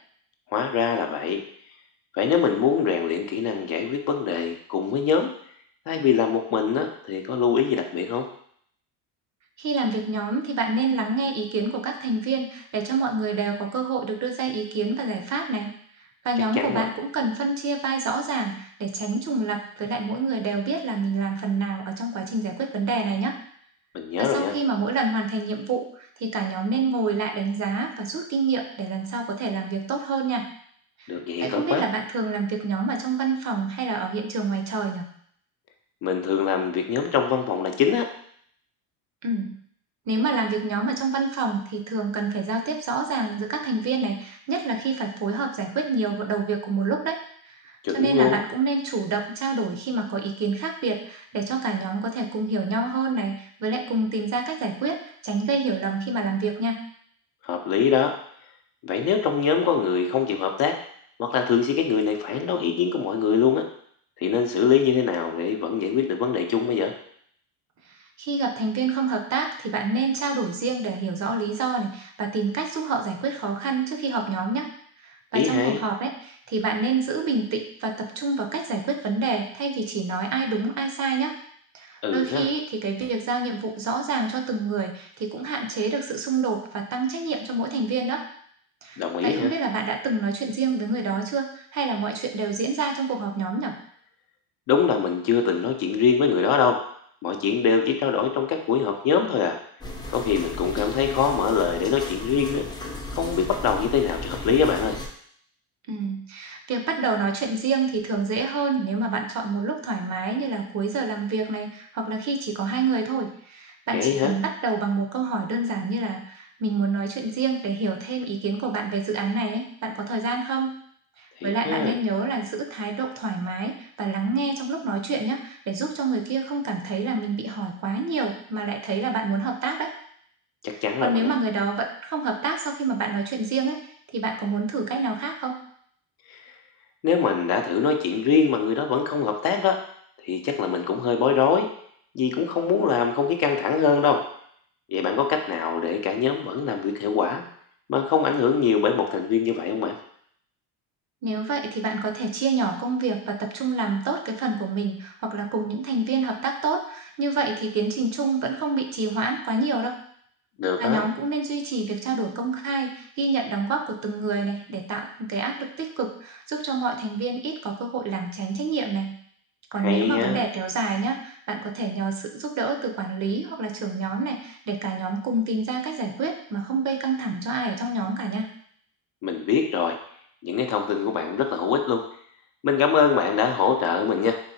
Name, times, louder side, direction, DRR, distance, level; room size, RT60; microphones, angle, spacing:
voice 1, 0.5-1.4 2.1-5.3 5.9-8.2 16.6-16.9 23.9-24.5 31.1-31.8 36.0-38.1 47.8-48.4 57.4-58.1 58.8-60.8 61.2-63.6 64.2-66.9 75.3-75.8 82.0-82.5 89.0-89.5 94.7-96.8 97.2-99.6 100.1-102.6 103.1-105.0 113.9-114.3 121.4-121.9 130.6-131.3 136.3-136.4 137.0-139.8 140.2-141.7 142.1-144.2 144.9-147.4 147.9-150.0 160.6-161.1 169.8-170.4 179.2-180.0 180.4-182.0 182.6-184.4, left 7 dB, 60° left, 5 dB, 0.6 m, -23 dB
voice 2, 9.6-15.7 16.2-23.4 24.2-30.5 31.0-35.1 39.2-39.6 40.1-47.2 47.4-56.8 68.2-74.7 75.0-81.4 81.7-88.3 88.8-93.7 105.9-120.7 121.2-129.9 130.7-133.8 134.1-135.6 151.2-160.0 160.8-169.1 169.7-178.5, right 4 dB, 40° right, 4 dB, 0.6 m, -27 dB
sound 1, 99.8-105.1, left 1 dB, 10° left, 0.4 m, -35 dB
3.7 x 2.7 x 2.7 m, 0.62 s
supercardioid pair, 90°, 42 cm